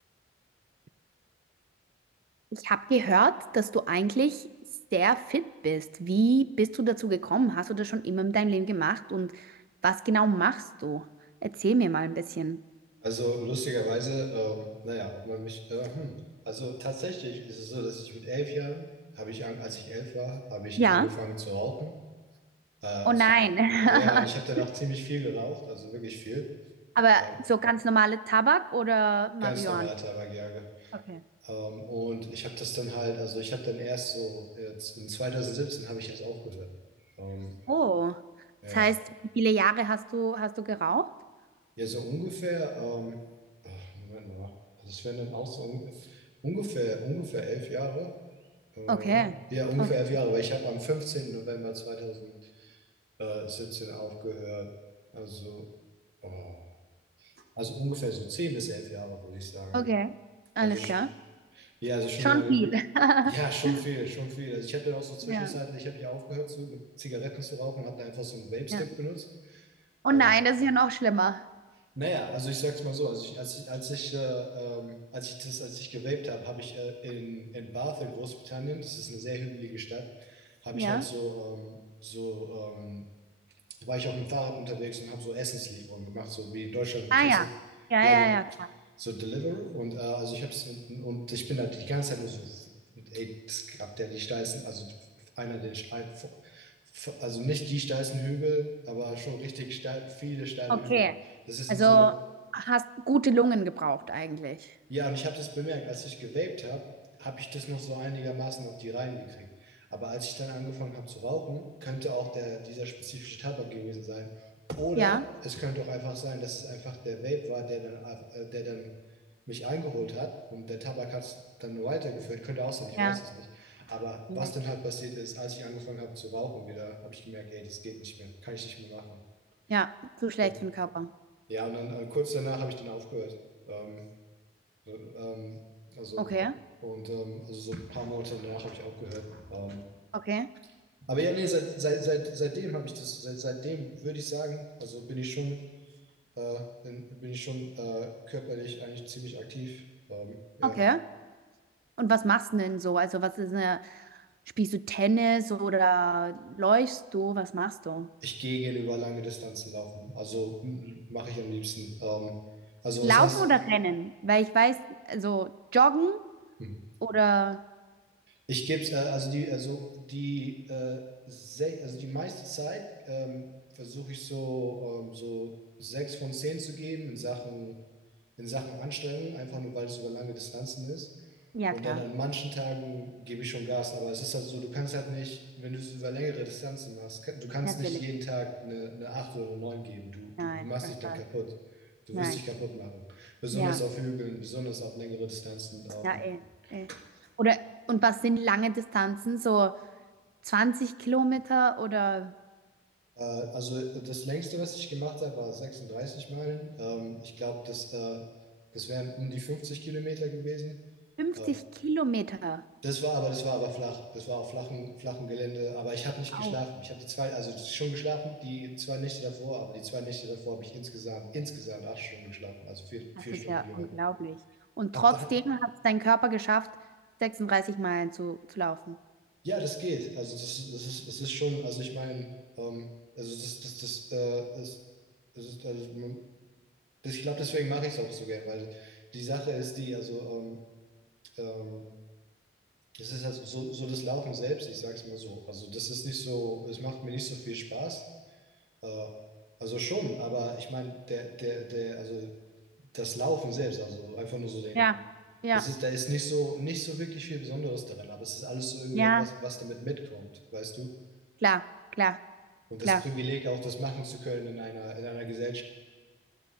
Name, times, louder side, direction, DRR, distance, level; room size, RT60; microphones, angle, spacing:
voice 1, 2.5-4.4 4.9-9.5 9.8-11.1 11.4-12.6 20.8-21.1 23.0-24.3 24.6-24.7 27.0-29.9 30.9-31.2 37.7-38.2 38.7-39.0 39.4-41.1 48.9-49.4 49.8-49.9 59.7-60.1 60.6-61.1 62.2-63.3 63.6-63.8 65.3-65.6 68.7-68.8 70.0-71.4 80.7-81.0 87.1-87.5 87.9-88.4 100.7-101.1 101.7-102.2 102.5-104.7 115.0-115.2 123.0-123.2 124.3-124.5 129.7-129.9 130.2-131.1 136.2-136.5 140.1-140.5 150.6-151.0 152.0-154.0 154.6-158.1 163.0-164.8 165.1-166.2 167.0-167.6 181.5-182.0 187.6-188.0 190.4-190.7 191.0-191.2 192.1-192.4 193.5-193.8 196.0-196.4 196.7-196.9 197.4-197.6 197.9-199.7 200.5-202.3 211.2-212.6 216.3-216.5 223.3-224.4 224.8-226.7 227.2-229.0 254.7-255.0 255.4-255.6 258.9-259.3 261.4-261.6 262.0-262.2 262.8-263.0, right 5 dB, 55° right, 18 dB, 0.4 m, -25 dB
voice 2, 13.0-16.2 16.4-22.0 22.8-23.3 23.8-26.5 27.2-27.3 29.4-31.0 31.4-36.7 37.2-37.6 38.6-38.9 41.8-43.2 43.6-48.1 48.7-52.8 53.2-54.7 55.1-55.7 56.2-56.7 57.2-59.8 60.6-60.9 61.5-62.5 63.3-69.7 70.1-70.3 72.0-83.0 83.8-87.5 88.0-88.3 89.0-92.7 92.9-94.9 95.4-101.1 101.5-102.1 104.9-106.8 107.2-114.3 114.7-118.9 119.5-129.2 130.4-130.5 131.5-133.3 133.7-134.1 134.9-135.6 135.9-136.3 136.8-139.8 141.0-145.6 146.4-149.8 150.1-150.8 158.2-162.4 162.8-163.4 166.6-166.8 168.5-173.5 173.7-175.5 175.8-177.8 178.4-181.1 181.7-191.5 192.1-196.2 196.6-197.0 203.2-208.2 208.7-210.8 211.4-211.5 212.8-223.9 224.9-225.3 229.4-232.3 232.6-232.9 233.1-234.8 235.3-236.2 237.0-240.6 241.3-241.9 242.9-248.0 248.8-249.1 249.6-252.3 252.9-254.9 255.5-260.9 262.7-265.6, right 2 dB, 70° right, 4 dB, 1.5 m, -35 dB
20.5 x 14.0 x 4.2 m, 1.3 s
head